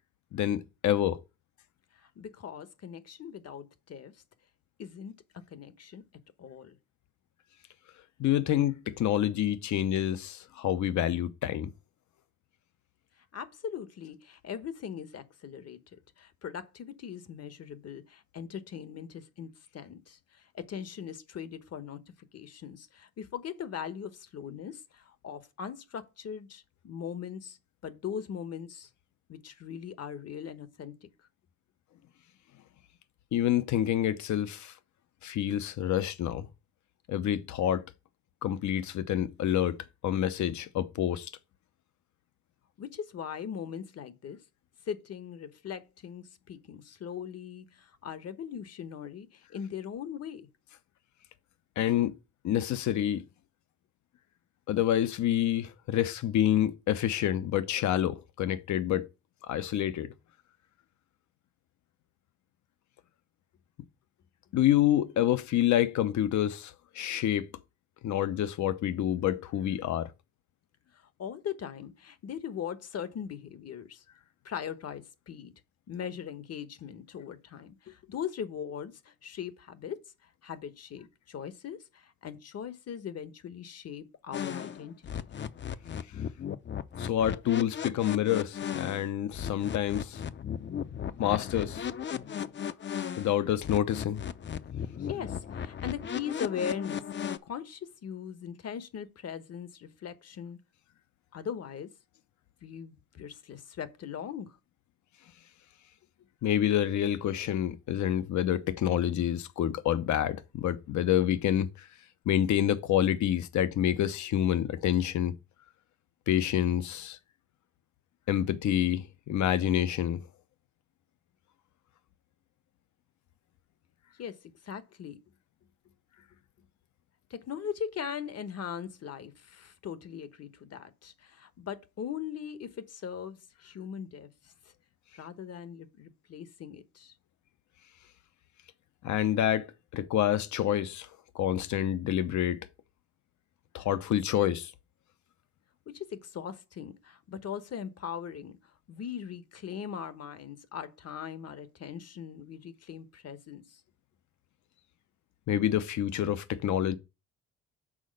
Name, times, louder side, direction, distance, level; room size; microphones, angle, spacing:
voice 1, 0.3-1.2 8.2-11.7 33.3-34.7 35.2-36.5 37.1-37.8 38.4-39.8 40.0-41.3 51.8-52.1 52.4-53.2 54.7-59.1 59.5-60.1 64.5-67.5 68.0-70.1 87.0-90.2 91.2-91.9 93.2-94.2 106.4-111.9 112.3-115.4 116.3-117.2 118.3-120.2 139.0-139.7 139.9-141.1 141.3-142.7 143.7-144.7 155.5-157.0, left 11 dB, 70° left, 0.9 m, -28 dB
voice 2, 1.9-4.2 4.8-6.0 6.4-6.8 13.3-27.6 27.8-28.9 29.3-31.1 42.8-44.4 44.8-50.5 70.9-74.0 74.4-75.5 75.9-80.1 80.4-85.3 95.0-97.0 97.4-100.6 101.3-102.0 102.6-104.6 124.2-125.2 127.3-134.7 135.1-137.1 145.9-153.8, left 8 dB, 55° left, 1.1 m, -40 dB
sound 1, 84.3-89.1 89.3-93.3 93.6-97.4, left 8 dB, 40° left, 0.6 m, -36 dB
6.3 x 4.2 x 6.4 m
cardioid pair, 90°, 30 cm